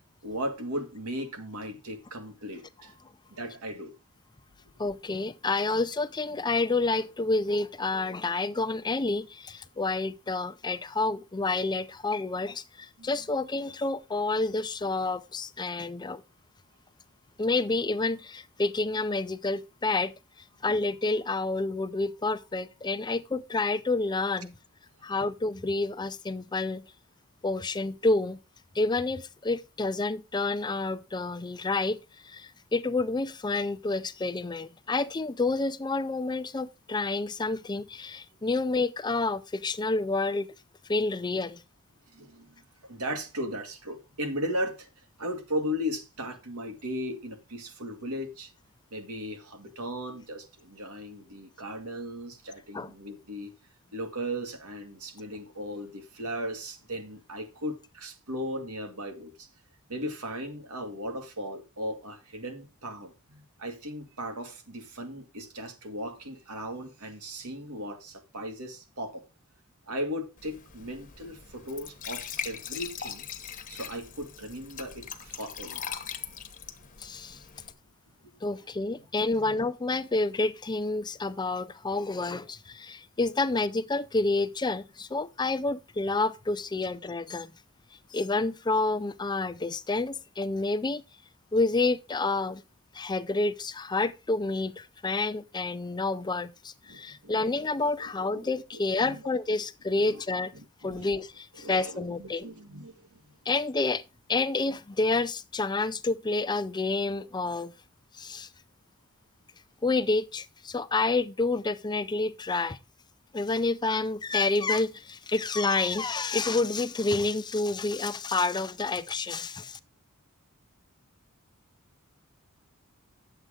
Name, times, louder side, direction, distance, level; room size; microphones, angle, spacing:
voice 1, 0.2-2.9 3.3-3.9 13.0-13.1 42.1-44.9 45.2-48.5 48.9-53.5 53.9-59.5 59.9-69.2 69.9-73.2 73.7-75.9 79.3-79.5 96.9-97.7 98.0-98.5 99.0-99.2 100.0-100.2 100.8-101.1 101.6-103.3, equal, 85° right, 2.1 m, -37 dB
voice 2, 4.8-16.2 17.4-20.1 20.6-24.5 25.0-26.8 27.4-28.4 28.7-32.0 32.2-40.5 40.9-41.6 52.7-52.9 77.0-77.4 78.4-87.5 88.1-91.0 91.5-92.6 92.9-100.5 100.8-102.5 103.5-104.0 104.3-107.7 108.1-108.5 109.8-112.8 113.3-119.8, left 3 dB, 20° left, 0.5 m, -29 dB
Glass / Trickle dribble / Fill (with liquid), 70.4-77.7, left 8 dB, 40° left, 1.0 m, -41 dB
10.0 x 7.8 x 3.7 m
head